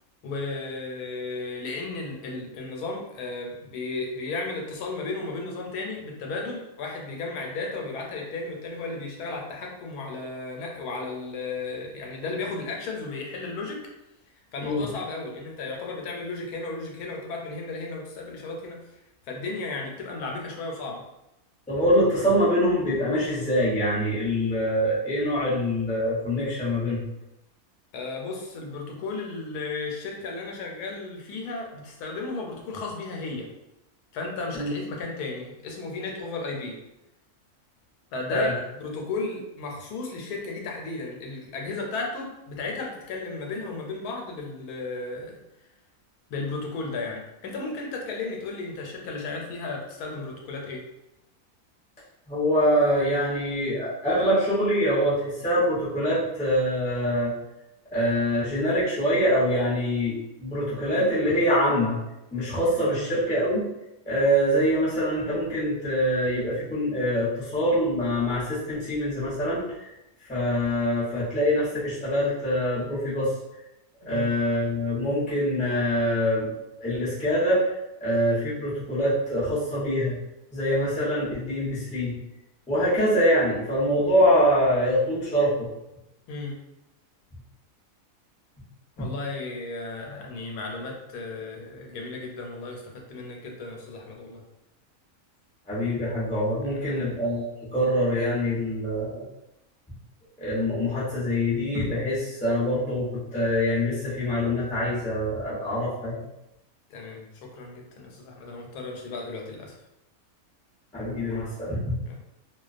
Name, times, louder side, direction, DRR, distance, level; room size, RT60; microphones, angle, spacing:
voice 1, 0.2-13.8 14.5-18.8 19.3-21.0 27.9-33.5 34.1-36.8 38.1-45.4 46.3-50.8 62.9-63.2 74.0-74.3 86.3-86.6 89.0-94.4 96.7-97.2 106.9-109.7 112.1-112.2, left 3 dB, 90° left, 0 dB, 1.1 m, -34 dB
voice 2, 21.7-27.0 34.5-34.7 38.3-38.5 52.3-57.3 57.9-62.0 62.3-63.7 64.1-69.9 70.3-73.3 74.0-76.5 76.8-80.1 80.5-82.2 82.7-85.7 95.7-99.3 100.4-106.2 110.9-112.0, equal, 10° left, -8 dB, 0.4 m, -24 dB
2.4 x 2.2 x 2.4 m, 0.91 s
omnidirectional pair, 1.6 m